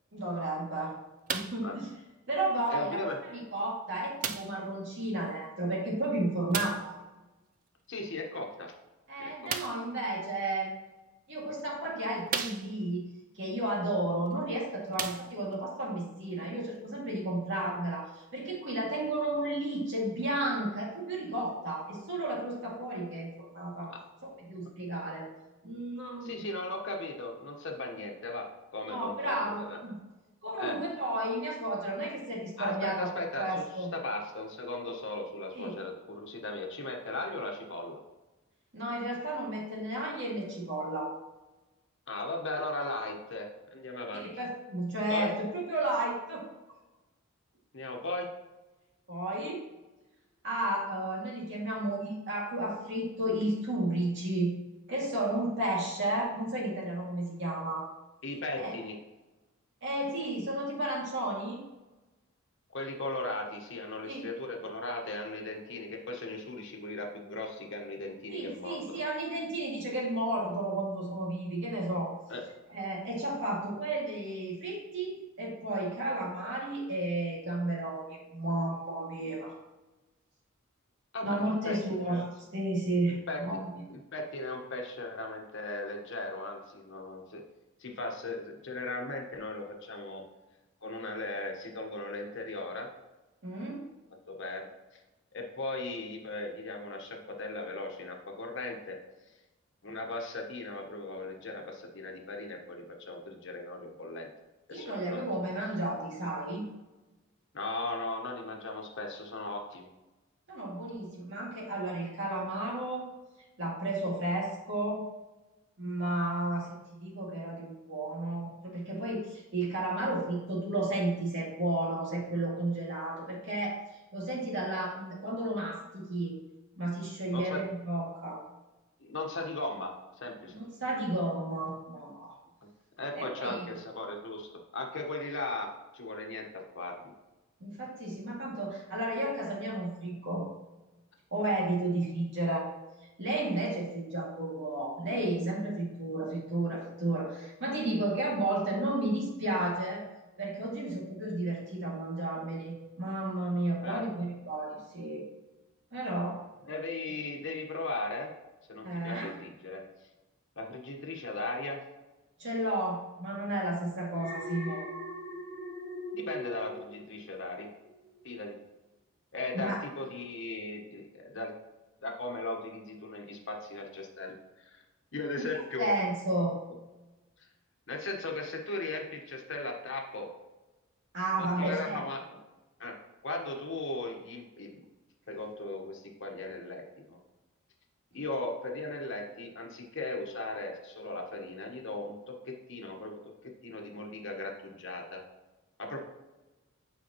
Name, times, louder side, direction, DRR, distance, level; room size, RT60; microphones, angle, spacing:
voice 1, 0.1-0.9 1.3-1.9 2.3-7.0 9.1-10.7 11.3-13.0 13.3-23.9 24.4-25.3 25.6-26.4 28.9-30.0 30.4-33.1 33.4-33.9 35.5-35.7 38.7-41.1 44.1-46.4 49.1-49.6 50.4-54.5 54.9-57.9 58.6-58.7 59.8-61.6 64.1-64.2 68.3-72.1 72.7-79.6 81.2-83.8 93.4-93.8 104.7-106.6 110.5-113.0 113.6-115.0 115.8-123.8 124.1-126.3 126.8-128.4 130.5-132.4 133.1-133.7 137.6-140.4 141.3-142.7 143.2-150.0 150.4-155.2 155.9-156.4 158.8-159.3 162.4-164.8 169.5-169.8 175.4-176.5 181.1-182.0, right 1 dB, 60° right, -3 dB, 2.3 m, -33 dB
sound 1, 1.3-1.7 2.6-2.7 4.2-4.6 6.5-6.9 9.5-9.9 10.9-11.0 11.6-11.7 12.3-13.0 14.3-14.4 14.9-15.6 16.4-16.5, right 7 dB, 40° right, 0.4 m, -35 dB
voice 2, 2.7-3.2 7.9-8.7 9.2-9.5 23.9-24.0 26.2-29.8 30.6-30.8 32.6-33.6 33.9-38.0 42.1-44.4 45.1-45.3 47.7-48.3 58.2-59.0 62.7-69.0 72.3-72.5 81.1-81.4 81.6-82.2 83.1-83.4 83.9-87.4 87.8-90.2 90.8-92.9 94.3-94.6 94.9-95.0 95.3-99.0 99.8-104.3 104.7-105.2 107.5-109.9 127.3-127.6 129.0-130.5 133.0-137.1 153.8-154.1 156.7-158.3 158.7-159.9 160.6-161.8 166.1-167.7 168.2-168.6 169.3-171.5 172.0-174.8 175.1-175.9 177.9-180.3 181.4-182.3 182.8-183.0 183.2-184.8 185.3-186.8 187.1-187.2 188.1-195.2 195.8-196.0, left 2 dB, 60° left, 2 dB, 1.2 m, -37 dB
Alarm, 164.1-167.5 167.8-168.2, equal, 5° left, 1.9 m, -40 dB
9.2 x 5.1 x 3.0 m, 1.1 s
head